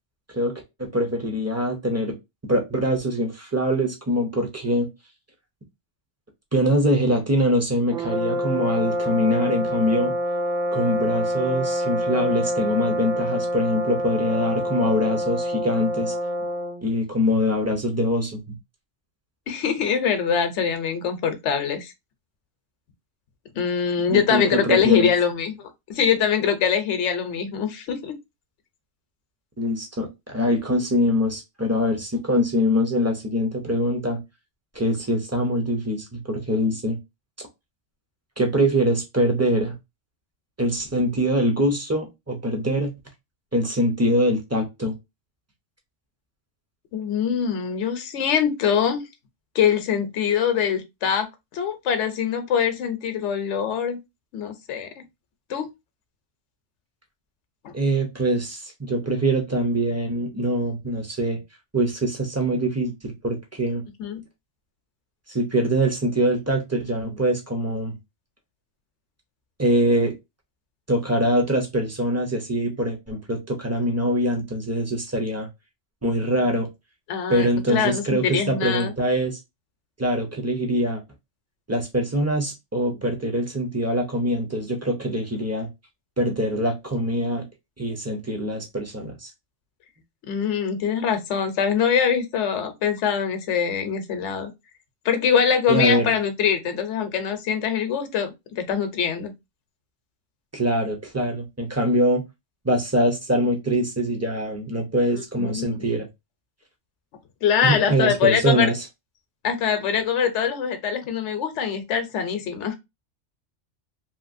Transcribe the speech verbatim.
Creo que preferiría tener bra- brazos inflables como porque piernas de gelatina, no sé, me caería como al caminar. En cambio, con brazos inflables tengo más ventajas. Por ejemplo, podría dar como abrazos gigantes y como de abrazos de oso. Es verdad, serían bien confortables. Mm, ¿Y yo tú también qué creo que elegiría lo prefieres? mismo. Sí, yo también creo que elegiría lo mismo. Listo, ahí coincidimos, pero a ver si coincidimos en la siguiente pregunta, que sí está muy difícil porque dice, ¿qué prefieres perder? ¿El sentido del gusto o perder el sentido del tacto? Mm, yo siento que el sentido del tacto para así no poder sentir dolor, no sé. ¿Tú? Eh, pues yo prefiero también, no, no sé, uy, es que esta está muy difícil porque Ujú. si pierdes el sentido del tacto ya no puedes como eh, tocar a otras personas y así, por ejemplo, tocar a mi novia, entonces eso estaría muy raro. Ah, Pero claro, no entonces creo que sentirías esta nada. pregunta es, claro, ¿qué elegiría? ¿Las personas o perder el sentido a la comida? Entonces yo creo que elegiría perder la comida y sentir las personas. Mm, tienes razón, ¿sabes? No había visto, pensado en ese, en ese lado. Porque igual la Y a comida es para ver, nutrirte, entonces aunque no sientas el gusto, te estás nutriendo. claro, claro. En cambio, vas a estar muy triste si ya no puedes como Ujú. sentir Claro, a hasta me las podría comer, personas. hasta me podría comer todos los vegetales que no me gustan y estar sanísima.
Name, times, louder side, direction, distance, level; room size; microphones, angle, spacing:
voice 1, 0.3-2.1 2.5-4.9 6.5-10.1 10.7-16.1 16.8-18.6 24.1-25.1 29.6-34.2 34.7-37.0 38.4-39.7 40.6-42.9 43.5-44.9 57.7-61.4 61.7-63.8 65.3-68.0 69.6-70.1 70.9-75.5 76.0-76.7 77.3-79.4 80.0-81.0 81.7-85.7 86.2-87.5 87.8-89.3 95.7-96.1 100.5-102.2 102.6-106.1 107.6-108.8, equal, 15° right, 0.6 m, -23 dB
sound 1, 7.9-16.9, equal, 85° right, 1.1 m, -26 dB
voice 2, 19.5-21.9 23.6-28.1 46.9-49.0 49.5-51.3 51.5-54.0 54.3-54.9 55.5-55.7 64.0-64.2 77.1-78.9 90.3-94.5 95.0-99.3 105.1-105.9 107.4-108.7 109.4-112.8, left 7 dB, 70° left, 1.0 m, -23 dB
2.9 x 2.9 x 2.5 m
omnidirectional pair, 1.3 m